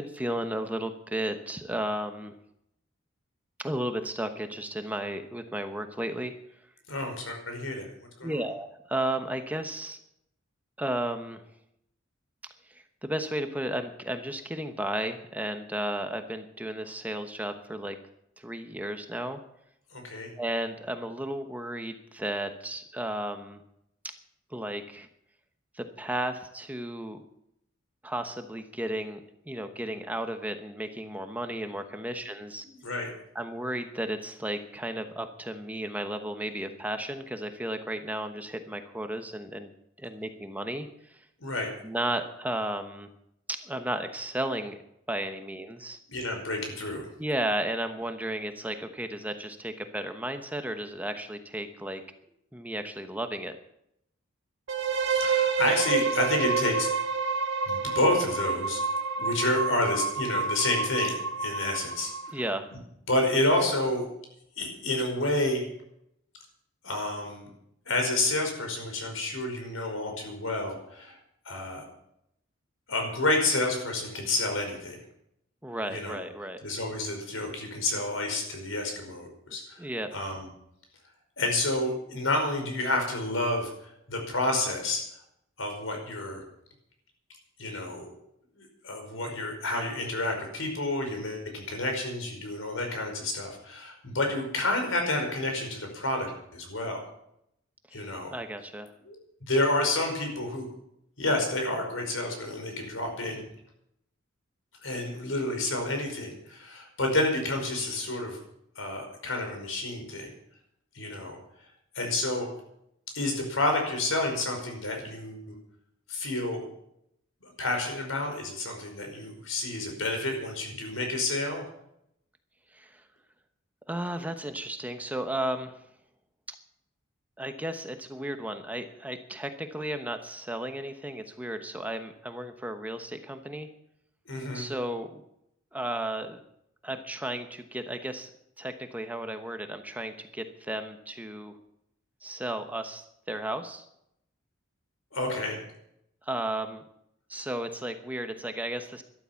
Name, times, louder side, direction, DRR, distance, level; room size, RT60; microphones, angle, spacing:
voice 1, 0.0-2.3 3.6-6.3 8.2-10.0 10.8-11.4 12.7-18.0 18.4-19.4 20.4-23.6 24.0-24.1 24.5-25.1 25.7-27.2 28.0-32.6 33.3-39.7 40.0-41.2 41.8-43.1 43.5-44.8 45.1-46.0 47.2-52.0 52.5-53.6 62.3-62.7 75.6-76.6 79.8-80.1 98.3-98.9 122.7-123.0 123.9-125.7 127.4-133.7 134.5-135.2 135.7-136.4 136.8-138.3 138.6-141.6 142.2-143.8 146.2-146.8 147.3-149.0, right 1 dB, 10° right, 7 dB, 1.0 m, -34 dB
voice 2, 6.9-7.9 8.2-8.4 19.9-20.3 32.8-33.1 41.4-41.7 46.1-47.1 55.1-56.9 57.7-58.8 59.2-62.4 63.1-64.1 64.6-65.6 66.8-67.5 67.8-71.2 71.4-71.9 72.9-75.0 75.9-76.2 76.6-79.8 80.1-80.5 81.4-85.0 85.6-86.4 87.6-88.1 88.6-97.0 97.9-98.3 99.0-99.2 99.5-100.7 101.2-103.4 104.8-108.4 108.7-110.3 110.9-111.4 111.9-112.5 113.1-115.5 116.1-116.7 117.4-121.6 134.3-134.6 145.1-145.6, left 2 dB, 80° left, 3 dB, 5.0 m, -29 dB
sound 1, 54.7-62.5, right 5 dB, 65° right, 1.7 m, -29 dB
13.0 x 12.0 x 7.1 m, 0.76 s
head